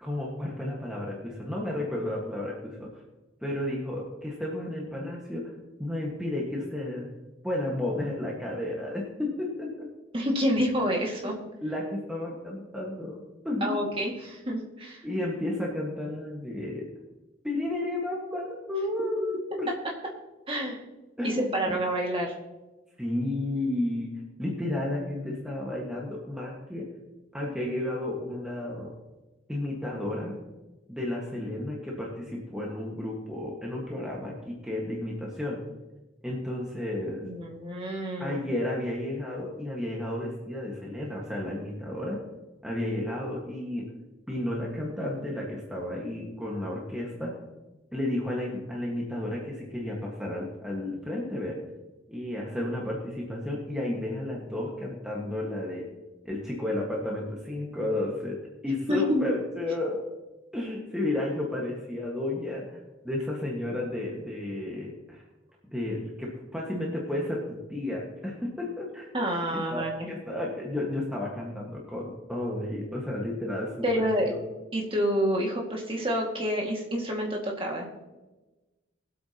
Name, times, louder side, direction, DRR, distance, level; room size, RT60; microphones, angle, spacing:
voice 1, 0.0-2.9 3.4-5.5 5.8-7.0 7.4-9.7 11.2-13.7 15.0-16.9 17.4-19.7 21.2-21.5 23.0-24.1 24.4-26.9 27.3-28.9 29.5-30.3 30.9-35.6 36.2-37.2 38.2-42.2 42.6-43.9 44.3-47.3 47.9-51.6 52.1-55.9 56.2-58.4 58.6-60.0 60.5-65.2 65.7-69.1 69.5-74.4, left 1 dB, 5° right, -4 dB, 1.6 m, -32 dB
voice 2, 10.1-11.3 13.6-15.0 20.5-20.8 21.2-22.3 37.2-38.4 58.9-59.2 69.1-69.9 73.8-74.3 74.7-77.9, equal, 25° right, 0 dB, 2.0 m, -28 dB
22.0 x 8.2 x 2.9 m, 1.1 s
head